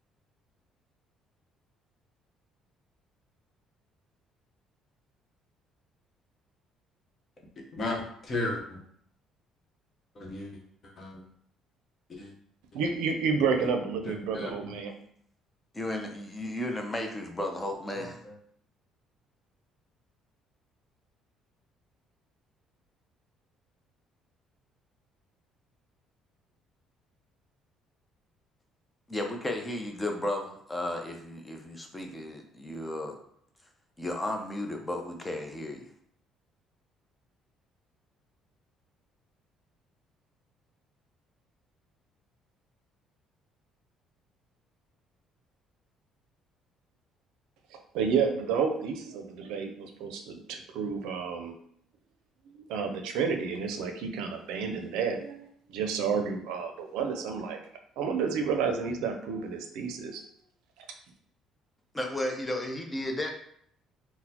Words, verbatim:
Not terrible. But yeah, um, yeah. You you you breaking up a little bit, brother Hope Man. You in you, you in the Matrix, brother Hope Man. Yeah, we can't hear you good, brother. Uh, if you if you speak it, you're you're unmuted, but we can't hear you. But yeah, the whole thesis of the debate was supposed to, to prove um, uh, the Trinity, and it's like he kind of abandoned that just to argue uh, the oneness. I'm like, I wonder does he realize that he's not proving his thesis? Well, you know, he did that.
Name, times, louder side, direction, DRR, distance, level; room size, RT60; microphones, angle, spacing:
voice 1, 7.7-8.6 10.2-10.5 11.0-11.2 12.1-12.3 13.6-13.7 14.0-14.5 17.9-18.3, left 2 dB, 35° left, -1 dB, 0.9 m, -35 dB
voice 2, 12.7-14.9 47.7-51.5 52.5-57.6 58.0-60.2, right 5 dB, 90° right, 5 dB, 0.4 m, -30 dB
voice 3, 15.7-18.2 29.1-33.1 34.0-35.9 61.9-63.3, left 1 dB, 15° left, 3 dB, 0.6 m, -34 dB
4.0 x 2.1 x 2.8 m, 0.66 s
cardioid pair, 115°, 0 cm